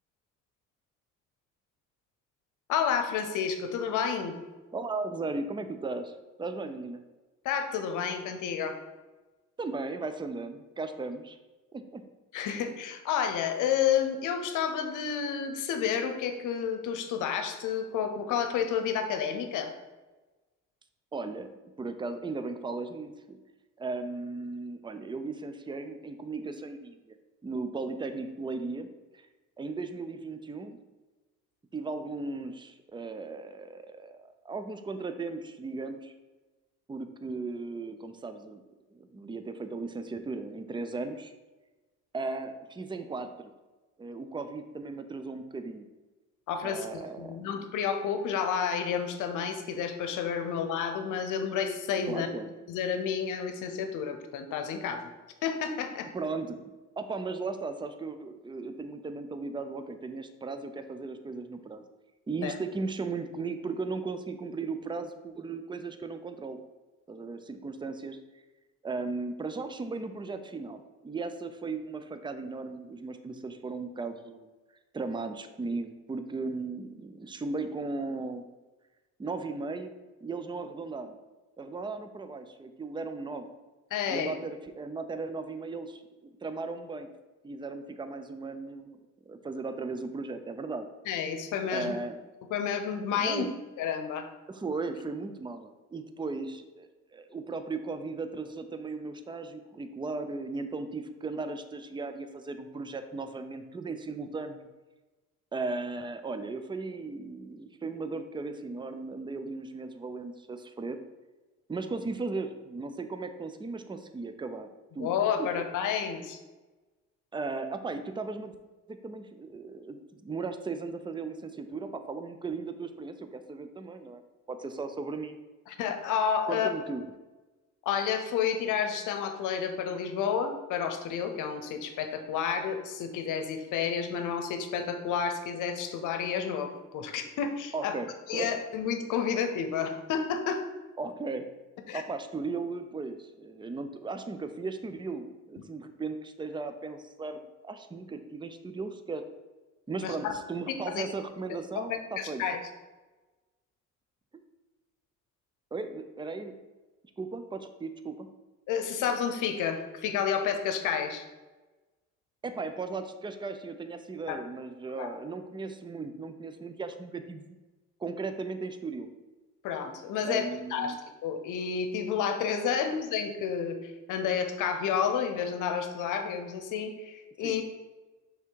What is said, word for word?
Olá, Francisco, tudo bem? Olá, Rosário, como é que tu estás? Estás bem, menina? Está tudo bem contigo? Também, vai-se andando, cá estamos. Olha, eh, eu gostava de, de saber o que é que tu estudaste, qual, qual é que foi a tua vida académica? Olha, por acaso, ainda bem que falas nisso. Ahm, olha, eu licenciei em Comunicação e Mídia no Politécnico de Leiria em dois mil e vinte e um. Tive alguns, eh, alguns contratempos, digamos, porque, como sabes, eu deveria ter feito a licenciatura em três anos. Ah, fiz em quatro. Ah, o Covid também me atrasou um bocadinho. Ó Francisco, Ah, não te preocupes, já lá iremos também, se quiseres depois saber o meu lado, mas eu demorei seis claro, anos a claro. fazer a minha licenciatura, portanto estás em casa. Pronto. Opa, mas lá está, sabes que eu, eu- eu tenho muita mentalidade, ok, tenho este prazo, eu quero fazer as coisas no prazo. E isto aqui mexeu muito comigo porque eu não consegui cumprir o prazo por coisas que eu não controlo. Estás a ver? Circunstâncias. Ahm, para já chumbei no projeto final. E essa foi uma facada enorme. Os meus professores foram um bocado tramados comigo porque hum, chumbei com nove e meio e eles não arredondaram. Arredondaram para baixo. Aquilo deram-me nove. E a nota É, era, a nota era nove e meio, eles tramaram-me bem. Fizeram-me ficar mais um ano a fazer outra vez o projeto. É verdade. é, isso foi mesmo, Ah, foi mesmo de mãe, não, caramba. foi, foi muito mal. E depois, eh, o próprio Covid atrasou também o meu estágio curricular, eh, e então tive que andar a estagiar e a fazer o projeto novamente, tudo em simultâneo. Ah, olha, eu foi, foi uma dor de cabeça enorme, andei ali uns meses valentes a sofrer, mas consegui fazer. Não sei como é que consegui, mas consegui acabar tudo. Boa, parabéns. Ah, ah pá, e tu estavas-me a dizer que também eh, demoraste seis anos a fazer a licenciatura. Opá, fala-me um bocadinho da tua experiência, eu quero saber também, não é? Pode ser só sobre mim. Ó, Conta-me tudo. olha, fui tirar gestão hoteleira para Lisboa, para o Estoril, que é um sítio espetacular, se quiseres ir de férias, mas não é um sítio espetacular se quiseres estudar e és novo, porque a Ok, pandemia pois. é muito convidativa. Ok. Ah pá, Estoril, pois. Eu não te- acho que nunca fui a Estoril. Assim, de repente que esteja a pensar. Acho que nunca estive em Estoril sequer. Mas Mas pronto, se tu me fazes essa ao recomendação, pé de está feito. Cascais. Oi? Espera aí. Desculpa, podes repetir, desculpa. Eh, Se sabes onde fica, que fica ali ao pé de Cascais. Epá, é para os lados de Cascais, sim, eu tenho essa ideia, mas ah, não conheço muito, não conheço muito e acho que nunca tive concretamente em Estoril. Pronto, mas é Ahm, fantástico. E tive lá três anos em que andei a tocar viola, em vez de andar a estudar, digamos assim, sim.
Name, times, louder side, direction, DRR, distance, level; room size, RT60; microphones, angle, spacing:
voice 1, 2.7-4.3 7.4-8.8 12.3-19.7 46.5-52.3 52.7-55.1 55.4-56.1 62.4-62.5 83.9-84.4 91.1-92.0 92.5-93.5 93.8-94.3 115.0-116.4 125.7-126.7 127.8-137.9 138.3-140.6 141.9-142.0 150.0-150.3 150.7-151.0 151.8-151.9 152.2-152.6 158.7-161.2 164.3-164.4 165.0-165.1 169.6-170.4 170.7-177.6, left 7 dB, 85° left, 7 dB, 0.8 m, -30 dB
voice 2, 4.7-7.0 9.6-11.4 11.7-12.1 21.1-21.5 21.8-23.4 23.8-27.2 27.4-28.9 29.6-30.8 31.7-36.1 36.9-38.6 38.9-41.3 42.1-43.5 44.0-45.9 46.6-47.7 52.1-52.4 56.1-56.6 57.0-61.8 62.3-66.6 67.1-68.2 68.8-74.5 74.9-78.4 79.2-81.2 81.6-83.5 84.1-87.1 87.4-89.0 89.3-90.9 91.7-92.2 93.2-93.5 94.5-104.7 105.5-111.0 111.7-114.7 114.9-115.1 117.3-118.6 118.9-124.2 124.5-125.3 126.5-127.0 137.7-138.6 141.0-141.5 141.9-149.2 149.9-152.4 154.3-154.4 155.7-156.6 157.2-158.3 162.4-167.5 168.0-169.1 170.2-170.9 172.7-173.0 177.4-177.6, right 3 dB, 15° right, 8 dB, 0.5 m, -36 dB
5.9 x 3.6 x 4.6 m, 1.2 s
cardioid pair, 90°, 30 cm